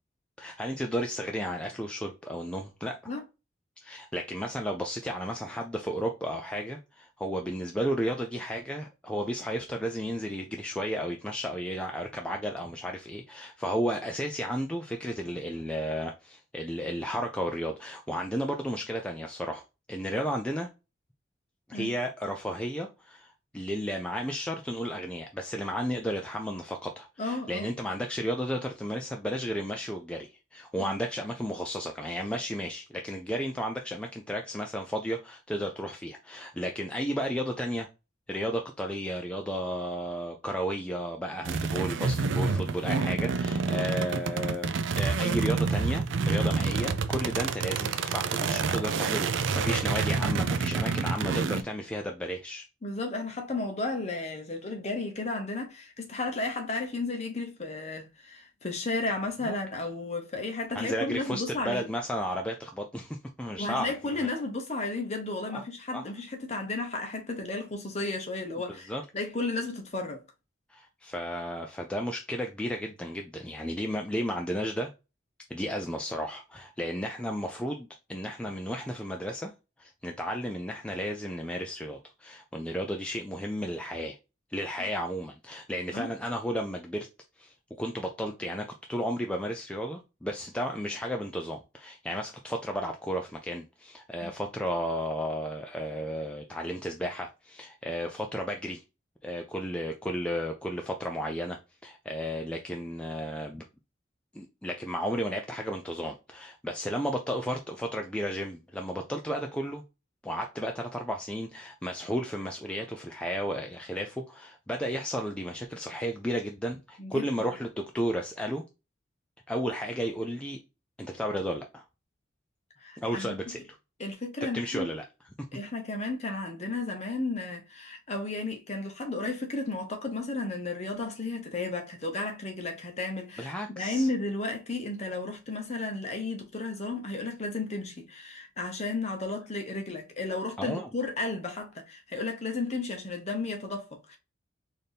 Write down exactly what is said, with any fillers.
هل انت تقدري تستغني عن الاكل والشرب او النوم؟ لا. لا. لكن مثلا لو بصيتي على مثلا حد في اوروبا او حاجه، هو بالنسبه له الرياضه دي حاجه، هو بيصحى يفطر لازم ينزل يجري شويه او يتمشى او يلع- أو يركب عجل او مش عارف ايه. فهو اساسي عنده فكره ال ال ال الحركه والرياضه. وعندنا برضو مشكله تانية الصراحه، ان الرياضه عندنا مم. هي رفاهيه للي معاه، مش شرط نقول اغنياء، بس اللي معاه إنه يقدر يتحمل نفقاتها. اه لان اه. انت ما عندكش رياضه تقدر تمارسها ببلاش غير المشي والجري، وما مم. عندكش اماكن مخصصه كمان. يعني المشي ماشي، لكن الجري انت ما عندكش اماكن تراكس مثلا فاضيه تقدر تروح فيها. لكن اي بقى رياضه تانية، رياضه قتاليه، رياضه كرويه بقى، هاندبول، باسكت بول، فوتبول، اي مم. حاجه، آه، آه، اي رياضه تانية، رياضه مائيه، كل ده انت لازم تدفع فلوس عشان تقدر تعمله. مفيش نوادي عامه، مفيش اماكن عامه تقدر تعمل فيها ده ببلاش. بالظبط، احنا حتى موضوع ال- زي بتقول الجري كده عندنا استحالة تلاقي حد عارف ينزل يجري في في الشارع مثلا او في اي حتة، تلاقي هنزل كل اجري الناس في وسط بتبص البلد عليه. مثلا، عربيه تخبطني مش وهتلاقي هعرف. كل الناس بتبص عليه بجد والله، ما اه فيش حد، ما اه. فيش حتة عندنا ح- حتة اللي هي الخصوصية شوية، اللي هو تلاقي بالظبط. كل الناس بتتفرج. ف... فده مشكله كبيره جدا جدا. يعني ليه ما... ليه ما عندناش ده؟ دي ازمه الصراحه. لان احنا المفروض ان احنا من واحنا في المدرسه نتعلم ان احنا لازم نمارس رياضه، وان الرياضه دي شيء مهم للحياه، للحياه عموما. لان اه. فعلا انا هو لما كبرت وكنت بطلت، يعني انا كنت طول عمري بمارس رياضه، بس ده مش حاجه بانتظام. يعني مثلا كنت فتره بلعب كوره في مكان، آه، فتره آه، اتعلمت سباحه، آه، فتره بجري، آه، كل كل كل فتره معينه. آه، لكن آه، لكن مع عمري ما لعبت حاجه بانتظام. بس لما بطلت فرط فتره كبيره جيم، لما بطلت بقى ده كله وقعدت بقى ثلاث اربع سنين مسحول في المسؤوليات وفي الحياه وخلافه، بدأ يحصل لي مشاكل صحيه كبيره جدا. كل ما جدا. اروح للدكتور اساله، اول حاجه يقول لي: انت بتلعب رياضه ولا لا؟ اول سؤال بتساله: انت الفكرة ان بتمشي احنا، ولا لا؟ احنا كمان كان عندنا زمان آه، او يعني كان لحد قريب فكرة معتقد مثلا ان الرياضة اصل هي هتتعبك، هتوجعلك رجلك، هتعمل. مع بالعكس. ان دلوقتي انت لو رحت مثلا لاي دكتور عظام هيقولك لازم تمشي عشان عضلات ل- رجلك، لو رحت اه لدكتور قلب حتى هيقولك لازم تمشي عشان الدم يتدفق.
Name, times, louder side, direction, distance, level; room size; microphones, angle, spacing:
voice 1, 0.4-3.0 3.8-19.6 19.9-20.7 21.7-37.9 38.3-52.7 59.4-59.6 60.7-63.9 64.2-64.3 65.5-65.6 65.9-66.0 68.9-69.0 70.7-74.9 75.5-79.5 79.8-84.2 84.5-87.1 87.4-98.8 99.2-103.6 104.3-109.8 110.2-118.6 119.5-120.6 121.0-121.8 123.0-123.6 124.5-125.0 133.4-134.1 140.6-140.9, equal, 5° left, 0.3 m, -33 dB
voice 2, 27.2-27.7 30.8-30.9 52.8-61.9 63.6-70.2 84.8-84.9 85.9-86.1 117.0-117.5 122.8-123.3 124.0-124.9 125.5-144.2, left 2 dB, 35° left, 0.8 m, -33 dB
sound 1, 41.4-51.6, right 4 dB, 70° right, 0.4 m, -28 dB
4.1 x 2.6 x 3.4 m
head